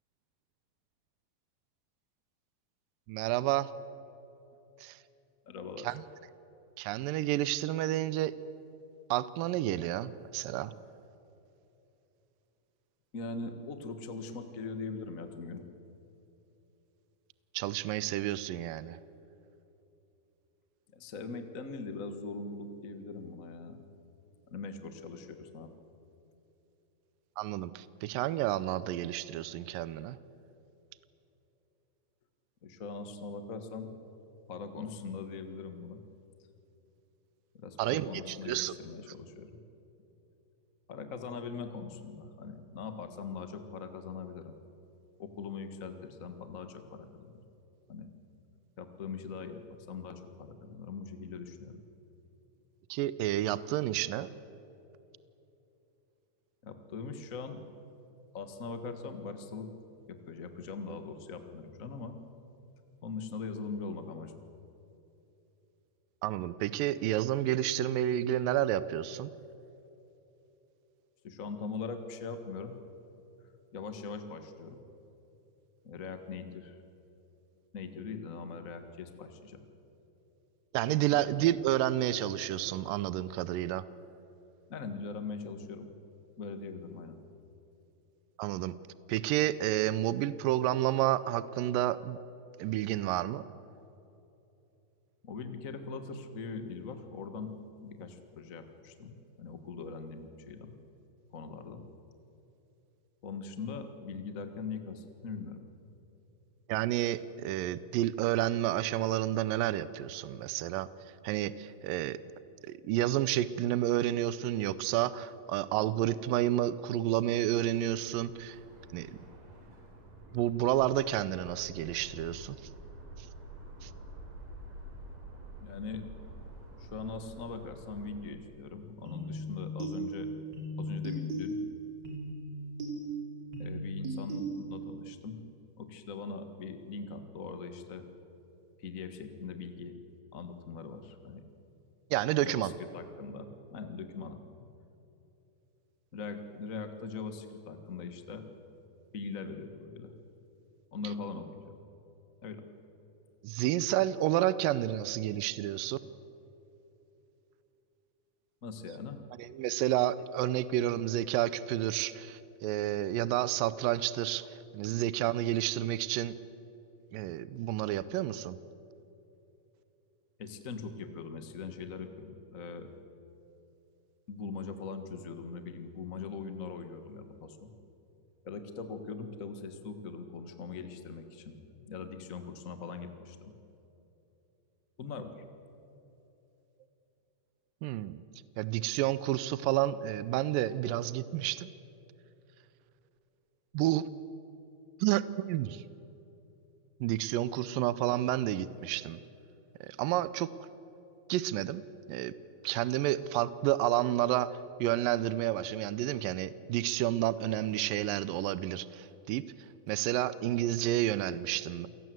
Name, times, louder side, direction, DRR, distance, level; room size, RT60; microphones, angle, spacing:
voice 1, 3.1-3.7 4.8-5.0 5.8-6.0 6.8-8.3 9.1-10.7 17.5-19.0 27.4-30.2 37.8-38.7 52.9-54.3 66.2-69.3 80.7-83.8 88.4-88.7 89.1-92.2 92.6-93.4 106.7-110.9 111.2-112.2 112.7-118.6 118.9-119.1 120.3-122.6 123.2-123.3 123.8-123.9 142.1-142.7 153.4-156.0 159.4-166.3 167.1-168.6 187.8-188.2 188.6-191.7 193.7-194.1 195.0-195.8 197.0-199.2 199.8-200.5 201.3-201.8 202.1-202.3 202.6-209.4 209.9-211.9, right 14 dB, 80° right, 16 dB, 2.2 m, -30 dB
voice 2, 5.5-5.9 13.1-15.6 20.9-23.8 24.5-25.7 32.6-33.9 34.5-36.0 37.5-39.6 40.9-44.5 45.2-47.4 47.9-48.1 48.8-51.8 56.6-57.6 58.3-59.7 60.1-62.2 63.0-64.3 71.2-72.8 73.7-74.8 75.8-76.8 77.7-79.6 80.9-81.3 84.7-85.9 86.4-87.2 95.2-100.7 101.3-101.9 103.2-105.6 125.6-126.0 126.8-130.3 130.8-131.6 133.6-135.4 135.8-138.1 138.8-139.9 140.3-141.4 142.4-144.7 146.1-148.5 149.1-150.1 150.9-151.7 152.4-152.6 158.6-159.2 170.4-172.9 174.3-177.7 178.4-183.5 185.0-185.3, left 4 dB, 60° left, 8 dB, 0.8 m, -41 dB
sound 1, 117.2-128.3, right 1 dB, 60° right, 5.1 m, -48 dB
sound 2, 129.0-135.0, right 1 dB, 30° right, 3.8 m, -37 dB
28.5 x 18.5 x 7.8 m, 2.9 s
omnidirectional pair, 4.3 m